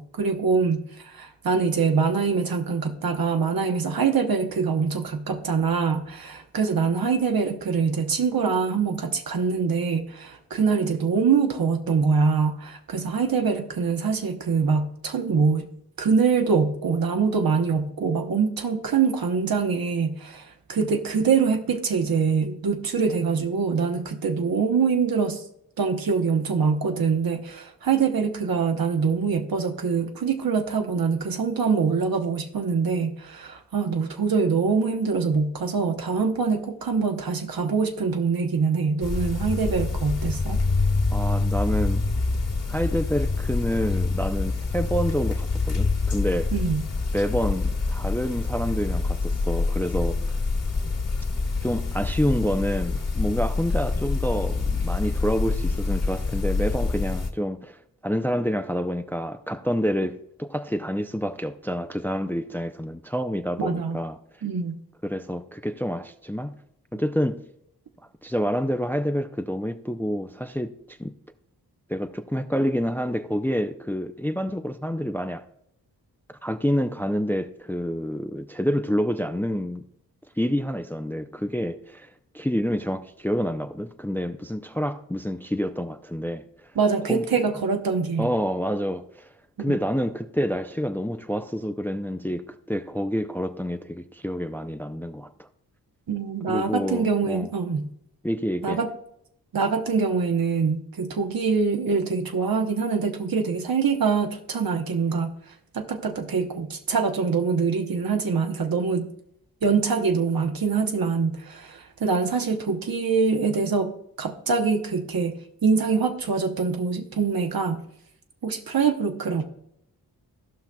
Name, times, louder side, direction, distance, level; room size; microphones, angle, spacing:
voice 1, 0.0-15.7 16.0-25.4 25.8-40.6 46.5-46.9 63.6-64.0 64.4-64.8 86.7-88.3 89.6-89.8 96.1-97.9 98.6-98.9 99.5-105.3 105.7-109.1 109.6-115.3 115.6-117.8 118.4-119.4, right 5 dB, 60° right, 1.0 m, -24 dB
sound 1, 39.0-57.3, left 3 dB, 55° left, 2.0 m, -26 dB
voice 2, 41.1-42.0 42.7-46.5 47.1-50.4 51.6-64.2 65.0-66.6 66.9-67.4 68.2-71.1 71.9-75.4 76.3-79.8 80.4-82.1 82.3-86.4 87.1-87.2 88.2-89.3 89.6-95.3 96.5-97.5 98.2-98.8, equal, 5° left, 0.5 m, -28 dB
16.5 x 5.8 x 2.3 m
cardioid pair, 50°, 40 cm